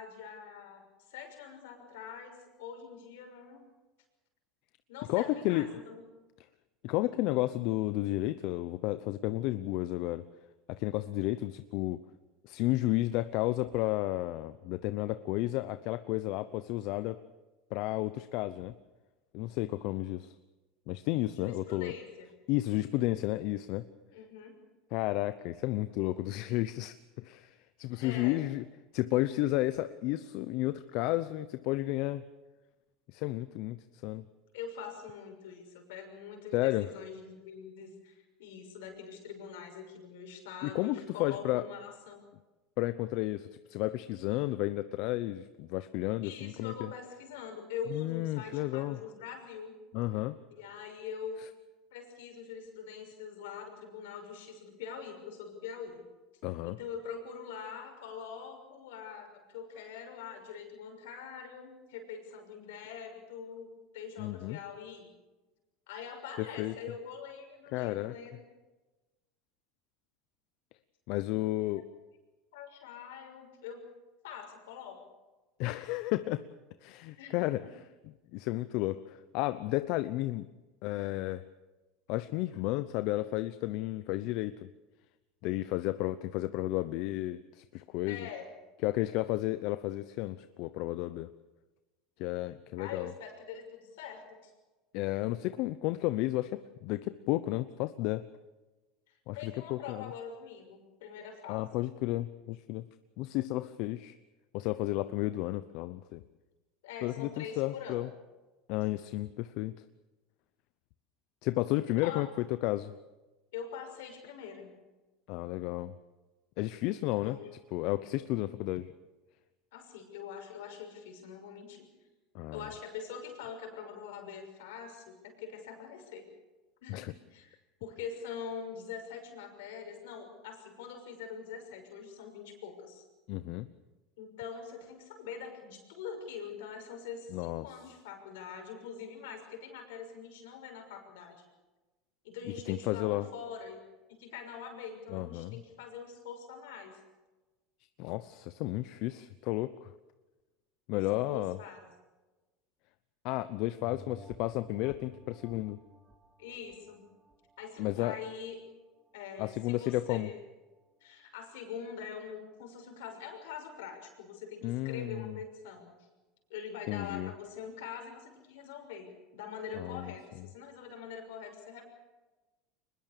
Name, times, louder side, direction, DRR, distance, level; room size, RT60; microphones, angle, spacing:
voice 1, 0.0-3.7 4.9-6.0 21.3-22.3 24.1-24.5 27.9-28.4 34.5-42.2 46.2-49.7 50.5-51.5 51.9-56.1 56.6-65.1 65.9-68.4 72.5-73.8 74.2-75.0 77.2-77.4 88.1-88.5 92.8-94.5 99.1-101.7 106.8-108.1 112.0-112.3 113.5-114.7 117.2-117.5 119.7-121.9 122.5-126.3 126.8-127.5 127.8-133.0 134.2-141.4 142.2-143.8 144.1-147.0 150.9-151.8 156.4-157.1 157.6-158.6 159.1-160.4 161.0-165.9 166.5-171.8, left 7 dB, 85° left, 4 dB, 6.2 m, -44 dB
voice 2, 5.1-5.7 6.8-10.2 10.7-12.0 12.4-17.2 17.7-18.7 19.3-20.3 20.9-21.9 22.5-23.9 24.9-28.6 28.9-32.3 33.1-33.8 34.0-34.2 36.5-36.9 40.6-41.6 42.8-46.9 47.9-49.0 49.9-50.4 56.4-56.8 64.2-64.6 66.6-66.7 67.7-68.1 71.1-71.9 75.6-76.5 76.8-77.7 78.3-80.5 80.8-81.4 82.1-84.7 85.4-88.3 88.8-91.3 92.2-93.1 94.9-98.2 99.3-100.1 101.5-102.8 103.2-104.2 104.5-106.2 107.0-108.1 108.7-109.7 111.4-112.9 115.3-115.9 116.6-117.4 117.7-118.9 122.3-122.6 126.9-127.1 133.3-133.7 137.3-137.7 142.7-143.3 145.1-145.6 148.0-149.9 150.9-151.6 153.2-155.8 157.8-158.2 159.4-160.3 164.6-165.4 166.9-167.3 169.7-170.1, left 17 dB, 65° left, 12 dB, 0.8 m, -32 dB
sound 1, 153.8-158.7 159.2-159.3, right 1 dB, 25° right, 4.6 m, -55 dB
24.0 x 21.0 x 6.8 m, 1.1 s
supercardioid pair, 115°, 0 cm